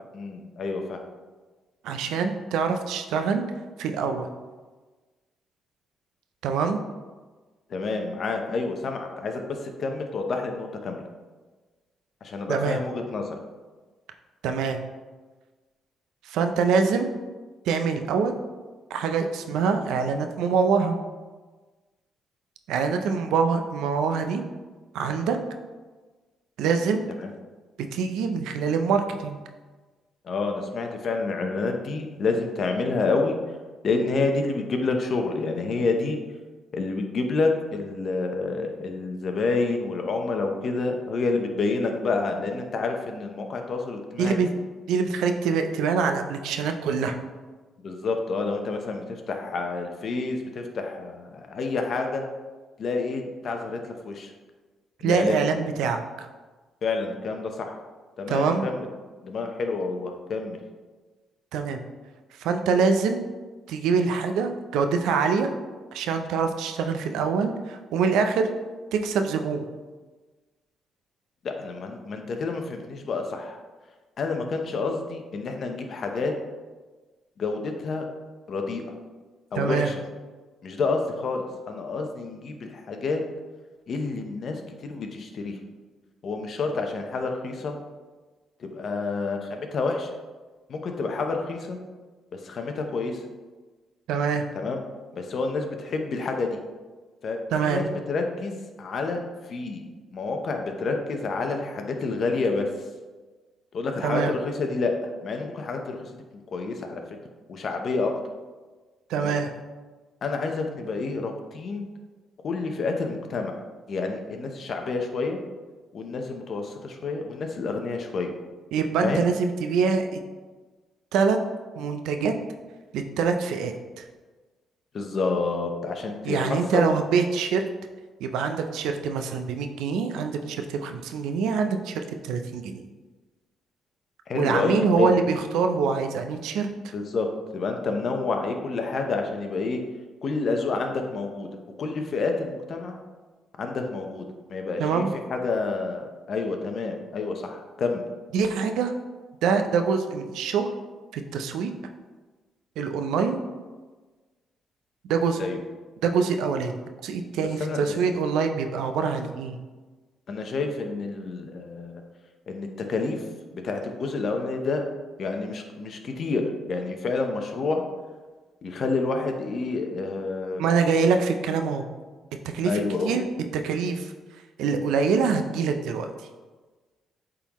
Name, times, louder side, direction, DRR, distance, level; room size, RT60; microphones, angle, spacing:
voice 1, 0.1-1.0 7.7-11.0 12.2-13.4 27.2-27.3 30.2-33.4 33.8-36.2 36.7-44.4 47.8-52.2 52.8-54.3 55.0-55.5 56.8-57.8 58.2-58.9 59.2-60.6 71.4-73.6 74.2-76.3 77.4-78.0 78.5-78.8 79.5-79.9 80.6-83.2 83.9-85.6 86.2-87.8 88.6-90.1 90.7-91.8 92.3-93.2 94.6-94.8 95.1-96.6 97.2-99.2 99.5-99.8 100.1-102.7 103.7-104.9 105.2-106.2 106.5-107.0 107.5-108.1 109.2-109.4 110.2-111.9 112.4-113.6 113.9-115.4 115.9-118.3 119.0-119.3 124.9-126.9 134.3-135.1 136.9-137.3 137.5-139.8 140.2-141.5 141.8-143.0 143.6-148.0 155.4-155.6 157.4-157.8 160.3-162.0 162.5-163.2 163.5-164.8 165.2-167.8 168.6-170.6 172.7-173.2, left 3 dB, 55° left, 4 dB, 0.8 m, -28 dB
voice 2, 1.8-3.4 3.8-4.3 6.4-6.8 12.5-12.8 14.4-14.8 16.2-17.1 17.7-18.3 18.9-21.0 22.7-24.4 24.9-25.4 26.6-27.0 27.9-29.4 44.2-44.5 44.9-47.2 55.0-56.3 58.3-58.6 61.5-61.8 62.4-63.2 63.7-65.5 65.9-68.5 68.9-69.7 79.6-79.9 94.1-94.4 97.5-97.8 104.0-104.3 109.1-109.5 118.7-120.2 121.1-121.4 121.8-122.3 122.9-124.0 126.2-127.6 128.2-132.7 134.3-136.9 144.8-145.1 148.3-148.9 149.4-150.7 151.1-151.7 152.8-153.4 155.0-155.4 156.0-159.6 170.6-171.8 172.5-172.8 173.1-173.2 173.5-174.1 174.6-176.1, right 5 dB, 90° right, 6 dB, 0.5 m, -25 dB
8.2 x 3.8 x 3.0 m, 1.3 s
cardioid pair, 90°, 0 cm